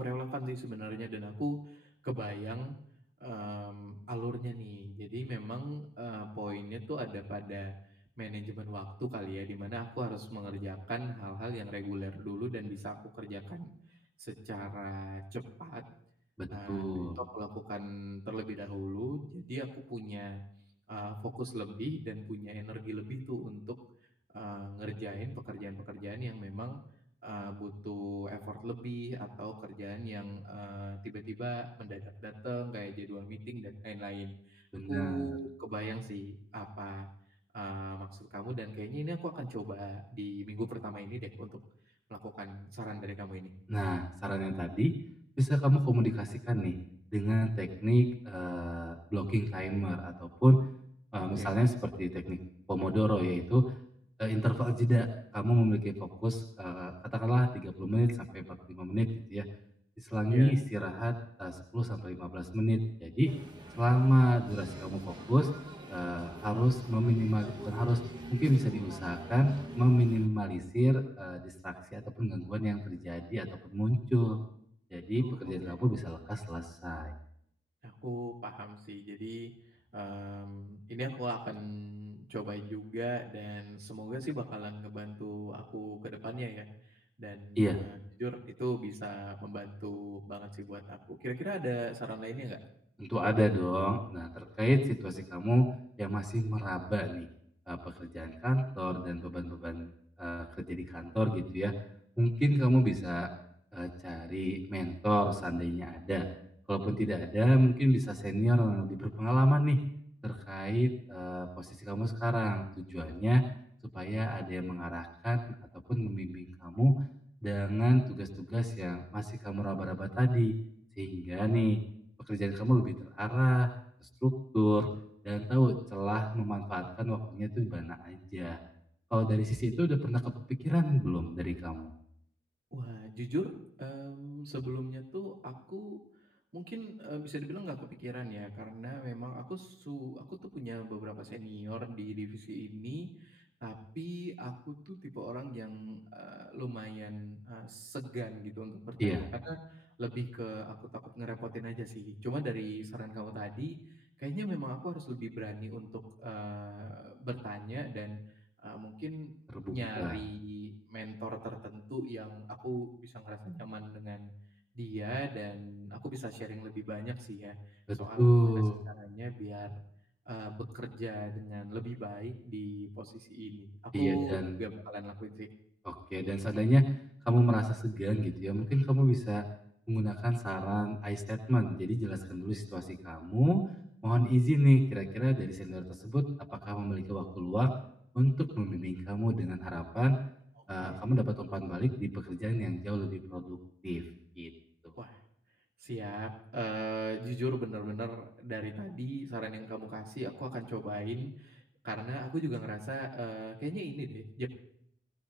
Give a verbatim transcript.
Relevan sih sebenarnya dan aku kebayang, mmm, alurnya nih. Jadi memang, eee, poinnya tuh ada pada manajemen waktu kali ya, di mana aku harus mengerjakan hal-hal yang reguler dulu dan bisa aku kerjakan secara cepat. Nah, itu Betul. aku lakukan terlebih dahulu, jadi aku punya, eee, fokus lebih dan punya energi lebih tuh untuk, eee, ngerjain pekerjaan-pekerjaan yang memang, eee, butuh effort lebih atau kerjaan yang, eee, tiba-tiba mendadak dateng kayak jadwal meeting dan lain-lain. Aku Benar. kebayang sih apa, eee, maksud kamu dan kayaknya ini aku akan coba di minggu pertama ini deh untuk melakukan saran dari kamu ini. Nah, saran yang tadi bisa kamu komunikasikan nih dengan teknik, eee, blocking timer ataupun, eee, Oke. misalnya seperti teknik Pomodoro yaitu, eee, interval jeda. Kamu memiliki fokus, eee, katakanlah tiga puluh menit sampai empat puluh lima menit gitu ya. Diselangi Iya. istirahat, eee, sepuluh sampai lima belas menit. Jadi selama durasi kamu fokus, eee, harus meminimal bukan harus, mungkin bisa diusahakan meminimalisir, eee, distraksi ataupun gangguan yang terjadi ataupun muncul. Jadi pekerjaan Oke. kamu bisa lekas selesai. Aku paham sih. Jadi, mmm, ini aku akan coba juga dan semoga sih bakalan ngebantu aku ke depannya ya. Dan, Iya. eee, jujur itu bisa membantu banget sih buat aku. Kira-kira ada saran lainnya nggak? Tentu ada dong. Nah, terkait situasi kamu yang masih meraba nih, eee, pekerjaan kantor dan beban-beban, eee, kerja di kantor gitu ya, mungkin kamu bisa, eee, cari mentor seandainya ada. Kalaupun tidak ada, mungkin bisa senior yang lebih berpengalaman nih terkait, eee, posisi kamu sekarang. Tujuannya supaya ada yang mengarahkan ataupun membimbing kamu dengan tugas-tugas yang masih kamu raba-raba tadi. Sehingga nih pekerjaan kamu lebih terarah, terstruktur, dan tahu celah memanfaatkan waktunya itu di mana aja. Kalau dari sisi itu udah pernah kepikiran belum dari kamu? Wah, jujur, mmm, sebelumnya tuh aku mungkin, eee, bisa dibilang nggak kepikiran ya, karena memang aku su aku tuh punya beberapa senior di divisi ini, tapi aku tuh tipe orang yang, eee, lumayan, eee, segan gitu untuk bertanya, Iya. karena lebih ke aku takut ngerepotin aja sih. Cuma dari saran kamu tadi, kayaknya memang aku harus lebih berani untuk, eee, bertanya dan, eee, mungkin Terbuka. nyari mentor tertentu yang aku bisa ngerasa nyaman dengan dia dan aku bisa sharing lebih banyak sih ya, soal gimana sih Betul. caranya biar, eee, bekerja dengan lebih baik di posisi ini. Iya Aku dan juga bakalan lakuin sih. oke, dan seandainya kamu merasa segan gitu ya, mungkin kamu bisa menggunakan saran I statement. Jadi jelaskan dulu situasi kamu, mohon izin nih kira-kira dari senior tersebut apakah memiliki waktu luang untuk membimbing kamu dengan harapan, eee, Oke. kamu dapat umpan balik di pekerjaan yang jauh lebih produktif, gitu. Wah, siap, eee, jujur bener-bener dari tadi saran yang kamu kasih aku akan cobain, karena aku juga ngerasa, eee, kayaknya ini deh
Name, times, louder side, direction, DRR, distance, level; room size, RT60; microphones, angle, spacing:
voice 1, 0.0-2.7 3.2-7.7 8.2-13.7 14.2-15.8 16.5-20.4 20.9-23.7 24.3-26.8 27.2-37.1 37.5-41.5 42.1-43.5 51.3-51.5 60.2-60.6 75.1-75.7 77.8-79.5 79.9-92.6 132.7-136.0 136.5-150.7 151.1-153.8 154.2-155.9 156.2-158.2 158.6-159.3 159.7-164.3 164.7-168.6 168.9-169.7 170.2-173.7 174.0-175.5 190.6-191.1 195.0-195.2 195.8-204.5, right 1 dB, 55° right, -1 dB, 3.3 m, -40 dB
voice 2, 16.4-17.2 34.7-35.2 43.7-44.9 45.4-46.8 47.1-50.6 51.1-52.4 52.7-53.7 54.2-59.5 60.0-63.3 63.7-65.5 65.9-68.0 68.3-74.4 74.9-77.1 87.6-87.8 93.0-95.7 96.0-97.3 97.7-99.9 100.2-101.7 102.2-103.3 103.7-106.3 106.7-109.8 110.2-113.4 113.9-115.4 115.9-117.0 117.4-120.5 121.0-121.8 122.3-123.7 124.0-124.9 125.2-128.6 129.1-131.9 149.0-149.2 159.5-160.2 167.9-168.8 173.9-174.5 175.8-176.9 177.3-179.4 179.9-183.7 184.0-186.2 186.5-187.7 188.1-190.2 190.7-193.6 193.8-194.0 194.4-194.5 194.8-194.9, equal, 10° right, -6 dB, 2.5 m, -30 dB
sound 1, 63.2-70.3, right 1 dB, 25° right, 1.3 m, -45 dB
24.5 x 18.5 x 2.8 m, 0.68 s
head